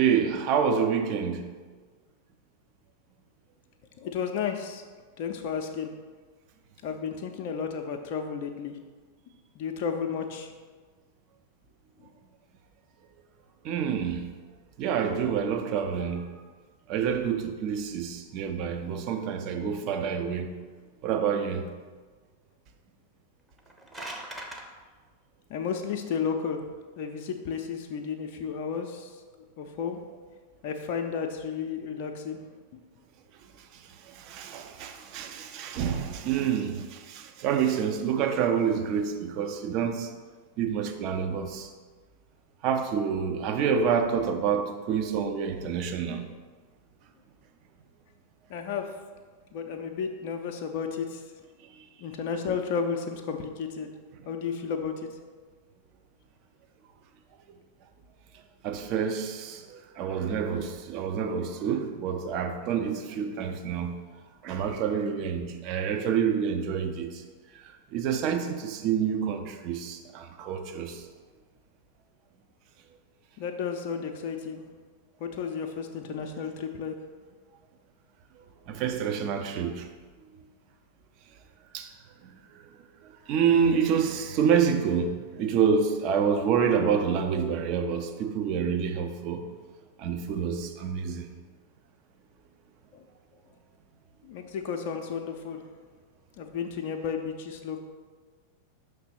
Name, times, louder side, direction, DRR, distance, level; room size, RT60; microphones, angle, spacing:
voice 1, 0.0-1.4 13.6-14.2 14.8-16.3 16.9-20.6 21.0-21.6 33.7-33.8 34.1-40.1 40.6-41.7 42.6-46.3 58.6-63.9 64.4-67.2 67.9-71.0 78.7-79.9 81.7-81.9 82.2-82.3 83.0-89.4 90.0-91.3, right 7 dB, 40° right, 6 dB, 0.6 m, -27 dB
voice 2, 4.0-4.8 5.2-5.9 6.8-8.8 9.6-10.5 25.5-26.6 27.0-29.2 29.6-30.0 30.6-32.4 48.5-48.9 49.5-51.2 52.0-53.9 54.3-54.9 73.4-74.7 75.2-76.9 92.9-93.0 94.2-95.6 96.4-97.8, left 6 dB, 50° left, 4 dB, 0.5 m, -32 dB
sound 1, 23.5-24.6, right 1 dB, 5° right, 0.7 m, -39 dB
5.9 x 3.3 x 5.8 m, 1.4 s
figure-of-eight pair, 90°, 0 cm